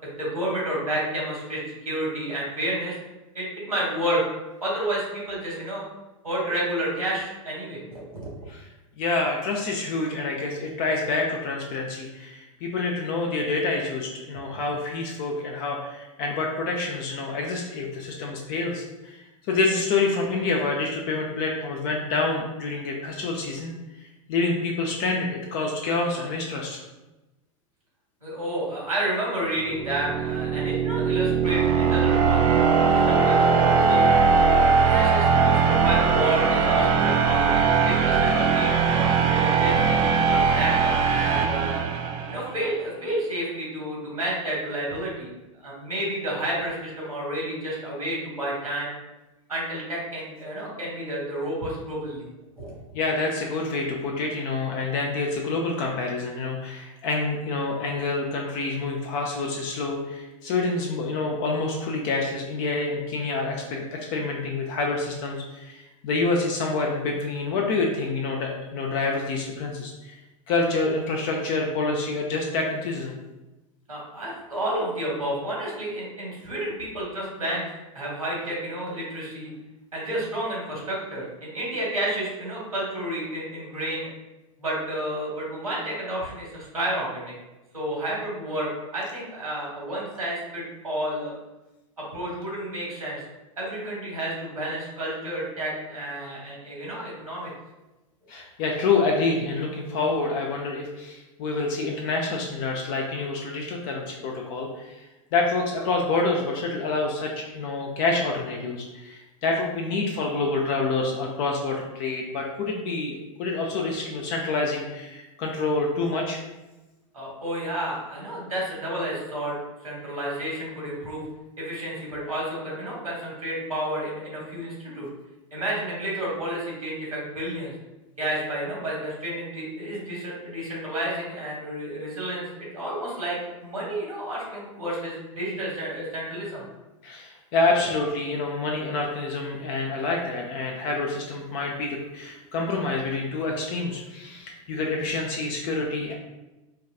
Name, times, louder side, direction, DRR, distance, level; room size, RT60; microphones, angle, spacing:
voice 1, 0.2-3.0 3.3-4.2 4.6-5.8 6.2-8.3 28.2-32.4 33.0-34.2 34.8-41.8 42.3-45.3 45.6-48.9 49.5-52.3 52.6-52.7 73.9-77.6 77.9-79.5 79.9-84.1 84.6-87.4 87.7-91.3 92.0-93.2 93.6-97.5 117.1-119.6 119.8-121.2 121.6-125.1 125.5-127.7 128.2-136.6, right 1 dB, 85° right, -5 dB, 1.5 m, -30 dB
voice 2, 9.0-19.2 19.5-23.7 24.3-26.8 52.9-70.2 70.5-73.1 98.3-105.0 105.3-116.4 137.0-146.1, left 3 dB, 40° left, 0 dB, 0.5 m, -27 dB
sound 1, 29.6-42.5, right 5 dB, 35° right, 0.4 m, -20 dB
4.6 x 2.3 x 2.4 m, 1.0 s
figure-of-eight pair, 90°, 18 cm